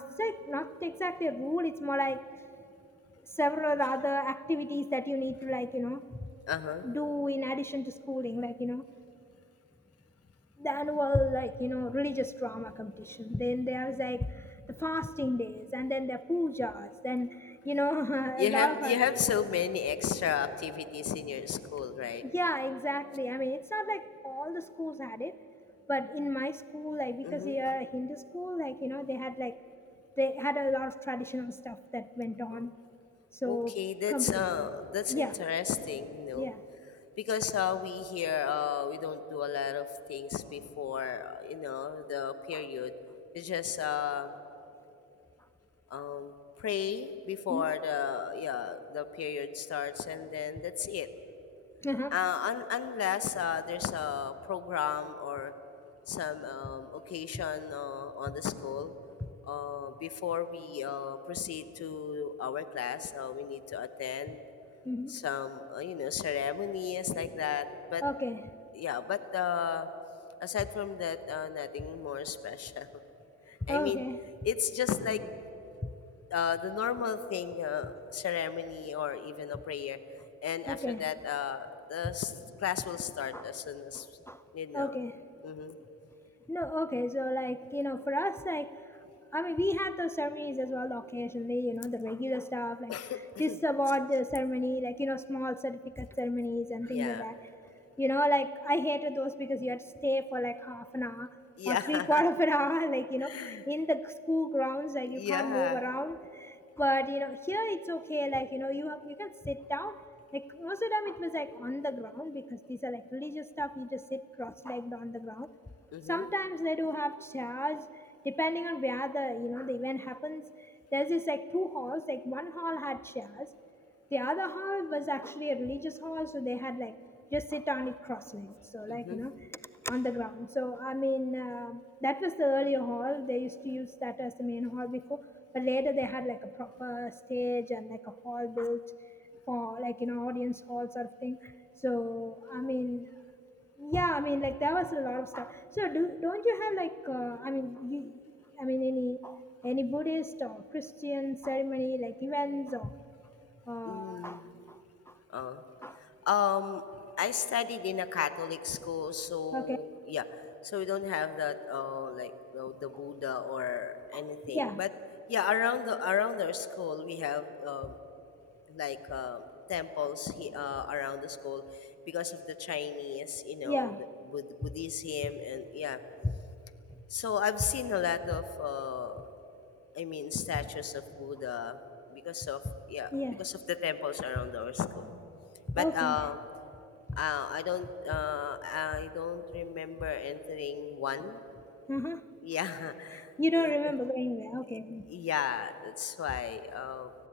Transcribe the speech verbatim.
It's like not exactly a rule, it's more like several other activities that you need to, like, you know, Uh-huh. do in addition to schooling, like, you know, the annual, like, you know, religious drama competition. Then there's like the fasting days, and then the pujas, then, you know, a You lot of have you have other. so many extra activities in your school, right? Yeah, exactly. I mean, it's not like all the schools had it, but in my school, like, because we are Mm-hmm. a Hindu school, like, you know, they had like they had a lot of traditional stuff that went on. Okay, So that's complete. uh that's Yeah, interesting, you know, yeah. because uh, we here uh, we don't do a lot of things before uh, you know the period. We just uh, um, pray before Hmm? the yeah the period starts, and then that's it. Uh-huh. Uh, un- unless uh, there's a program or some um, occasion uh, on the school, uh, before we uh, proceed to our class, uh, we need to attend Hmm. some uh, you know ceremonies like that. But Okay. yeah, but uh, aside from that, uh, nothing more special. I mean, Okay. it's just like uh, the normal thing, uh, ceremony or even a prayer, and after Okay. that, uh, the s- class will start as soon as you know. Okay. Mm-hmm. No, okay, so like, you know, for us, like, I mean, we had those ceremonies as well occasionally, you know, the regular stuff, like this award uh, ceremony, like, you know, small certificate ceremonies and things like Yeah, that. You know, like, I hated those because you had to stay for like half an hour or three quarter yeah, of an hour, like, you know, in the school grounds, like, you can't move yeah. around. But, you know, here it's okay, like, you know, you have, you can sit down. Like, most of the time it was like on the ground because these are like religious stuff, you just sit cross-legged on the ground. Mm-hmm. Sometimes they do have chairs, depending on where the, you know, the event happens. There's this like two halls. Like, one hall had chairs, the other hall was actually a religious hall, so they had like just sit on it cross-legged. So, like, you know, Mm-hmm. on the ground. So I mean, uh, that was the earlier hall. They used to use that as the main hall before, but later they had like a proper stage and like a hall built for, like, you know, audience hall sort of thing. So I mean, yeah, I mean, like, there was a lot of stuff. So do don't you have like uh, I mean you, I mean any any Buddhist or Christian ceremony like events or uh, Uh, um, I studied in a Catholic school, okay, so yeah, so we don't have that uh, like the, the Buddha or anything. yeah, But yeah, around the around our school we have um, like uh, temples he, uh, around the school because of the Chinese, you know, yeah, the Bud- Buddhism, and yeah. So I've seen a lot of, uh, I mean, statues of Buddha because of yeah yeah, because of the temples around our school. But okay, um, uh, I don't uh, I don't remember entering one. uh-huh. Yeah, You don't remember going there, okay. yeah, that's why. Um,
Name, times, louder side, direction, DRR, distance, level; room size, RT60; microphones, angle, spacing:
voice 1, 0.0-2.3 3.4-6.3 6.8-8.8 10.6-19.0 22.2-25.4 25.9-29.6 30.2-32.7 33.3-33.8 34.1-34.4 35.1-35.3 36.3-36.6 42.5-42.6 46.0-46.1 47.5-47.7 51.8-52.2 58.3-58.4 59.2-59.3 64.9-65.2 68.0-68.4 73.6-74.2 75.8-75.9 80.7-81.1 82.0-82.1 83.3-83.5 84.3-84.4 84.7-85.2 86.5-88.8 89.3-92.9 93.4-97.4 98.0-101.3 101.7-110.0 110.3-115.5 116.0-123.5 124.1-127.0 127.3-129.5 129.8-135.2 135.5-138.8 139.5-141.5 141.8-143.1 143.8-148.2 148.6-152.9 153.7-154.8 155.1-155.2 155.8-156.0 159.5-159.8 164.1-164.2 164.5-164.8 173.6-174.0 174.6-174.7 176.2-176.4 183.1-183.4 185.7-186.2 187.1-187.2 191.9-192.2 193.1-195.1, left 1 dB, 10° left, 15 dB, 0.5 m, -33 dB
voice 2, 6.5-6.8 18.4-22.2 27.2-27.5 32.5-32.6 33.4-36.5 37.2-42.9 43.3-44.3 45.9-46.3 46.6-51.1 52.1-55.5 56.1-58.9 59.5-64.4 65.1-68.0 68.7-69.9 70.4-72.9 73.5-74.0 74.4-75.2 76.3-80.0 80.4-82.3 82.6-84.1 84.5-84.9 85.4-85.8 92.9-93.2 93.5-93.6 96.9-97.3 101.6-102.2 103.2-103.6 105.1-105.8 115.9-116.3 128.9-129.2 153.8-154.5 155.3-155.6 156.0-156.8 157.2-164.9 165.3-168.0 168.7-173.9 174.3-176.0 177.1-179.2 179.9-181.8 182.1-182.6 182.9-185.1 185.7-186.4 187.2-191.4 192.4-193.8 195.1-197.1, left 8 dB, 55° left, 11 dB, 1.1 m, -34 dB
18.0 x 15.5 x 9.5 m, 3.0 s
cardioid pair, 90°, 30 cm